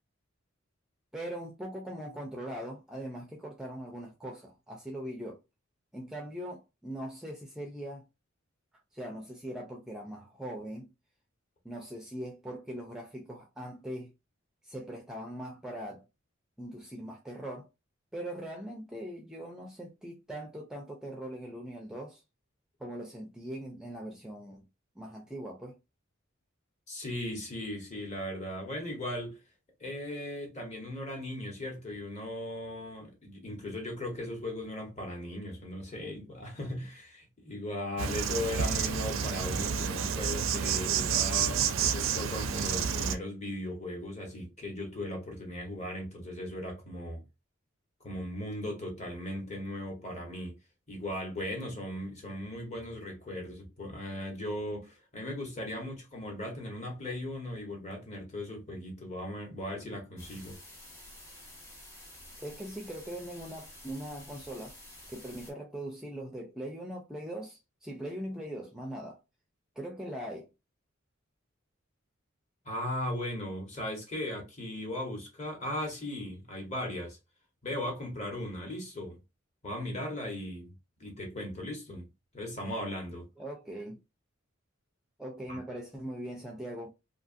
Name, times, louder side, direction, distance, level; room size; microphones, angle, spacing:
voice 1, 1.1-5.4 5.9-8.0 8.9-10.9 11.6-14.1 14.6-16.0 16.6-17.7 18.1-22.2 22.8-24.6 25.0-25.8 62.4-64.7 65.1-69.2 69.8-70.5 83.4-84.0 85.2-86.9, right 1 dB, 5° right, 0.4 m, -41 dB
voice 2, 26.9-29.4 29.8-47.2 48.0-50.6 50.9-60.6 72.6-77.2 77.6-79.2 79.6-80.7 81.0-82.1 82.3-83.3 85.5-85.6, left 1 dB, 35° left, 1.1 m, -37 dB
Insect, 38.0-43.2, right 7 dB, 80° right, 0.4 m, -30 dB
sound 1, 60.2-65.5, left 1 dB, 15° left, 1.1 m, -50 dB
2.8 x 2.4 x 2.5 m
head